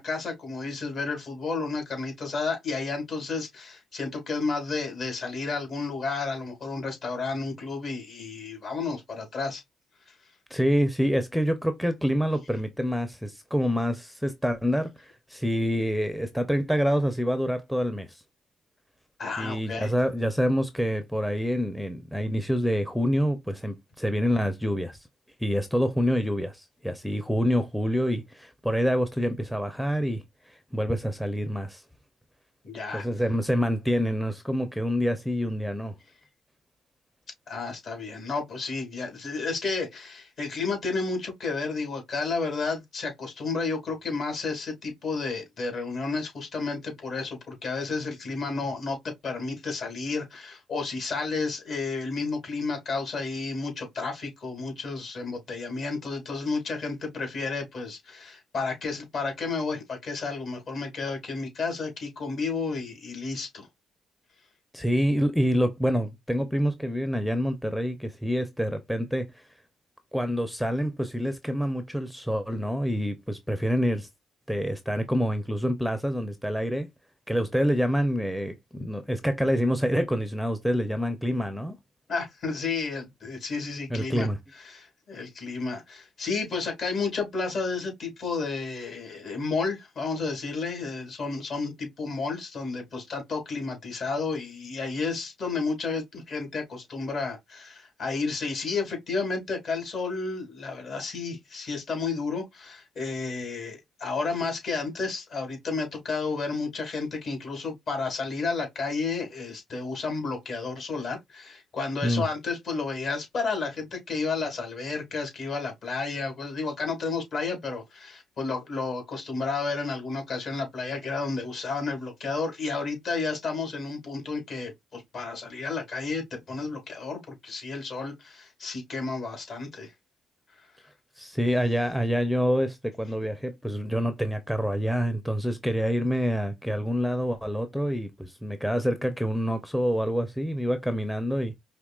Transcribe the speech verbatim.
casa, como dices, ver el fútbol, una carnita asada, y allá entonces siento que es más de, de salir a algún lugar, a lo mejor un restaurante, un club y, y vámonos para atrás. Sí, sí, es que yo creo que el clima lo permite más, es como más estándar. Si está a treinta grados, así va a durar todo el mes. Ah, ok. Y ya, sa- ya sabemos que por ahí en, en- a inicios de junio, pues em- se vienen las lluvias. Y es todo junio de lluvias. Y así junio, julio y por ahí de agosto ya empieza a bajar y vuelves a salir más. Ya. Entonces se, se mantiene, no es como que un día sí y un día no. Ah, está bien. No, pues sí, ya. Sí, es que el clima tiene mucho que ver, digo, acá la verdad se acostumbra yo creo que más a ese tipo de, de reuniones justamente por eso, porque a veces el clima no, no te permite salir o si sales, eh, el mismo clima causa ahí mucho tráfico, muchos embotellamientos, entonces mucha gente prefiere pues, ¿para qué, para qué me voy? ¿Para qué salgo? Mejor me quedo aquí en mi casa, aquí convivo y, y listo. Sí, y lo, bueno, tengo primos que viven allá en Monterrey y que sí, este, de repente cuando salen, pues sí les quema mucho el sol, ¿no? Y pues prefieren ir, este, estar como incluso en plazas donde está el aire, que le- ustedes le llaman, eh, no, es que acá le decimos aire acondicionado, ustedes le llaman clima, ¿no? Ah, sí, eh, sí, sí, sí, El clima. clima. El clima. Sí, pues acá hay mucha plaza de ese tipo de, de mall, vamos a decirle, eh, son, son tipo malls donde pues está todo climatizado y, y ahí es donde mucha gente acostumbra a irse. Y sí, efectivamente acá el sol, la verdad sí, sí está muy duro. Eh, ahora más que antes, ahorita me ha tocado ver mucha gente que incluso para salir a la calle, este, usan bloqueador solar. Cuando eso Mm, antes, pues lo veías para la gente que iba a las albercas, que iba a la playa. Pues digo, acá no tenemos playa, pero pues lo, lo acostumbraba a ver en alguna ocasión en la playa, que era donde usaban el bloqueador. Y ahorita ya estamos en un punto en que, pues para salir a la calle te pones bloqueador, porque sí, el sol sí quema bastante. sí, allá, allá yo, este, cuando viajé, pues yo no tenía carro allá, entonces quería irme a que a algún lado o al otro y pues me quedaba cerca que un Oxxo o algo así, y me iba caminando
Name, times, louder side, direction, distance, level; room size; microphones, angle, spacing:
voice 1, 0.0-9.6 10.1-10.2 19.2-19.9 32.6-33.1 37.5-63.7 78.8-78.9 82.1-84.3 84.6-129.9 130.6-130.7, left 4 dB, 60° left, 2.4 m, -32 dB
voice 2, 10.5-14.9 15.3-18.2 19.4-25.1 25.4-31.8 32.9-36.0 64.7-69.4 70.1-74.1 74.5-76.9 77.3-78.5 78.8-81.8 83.9-84.4 112.0-112.3 131.2-141.5, equal, ahead, 0.6 m, -27 dB
5.1 x 2.8 x 2.3 m
cardioid pair, 90°, 0 cm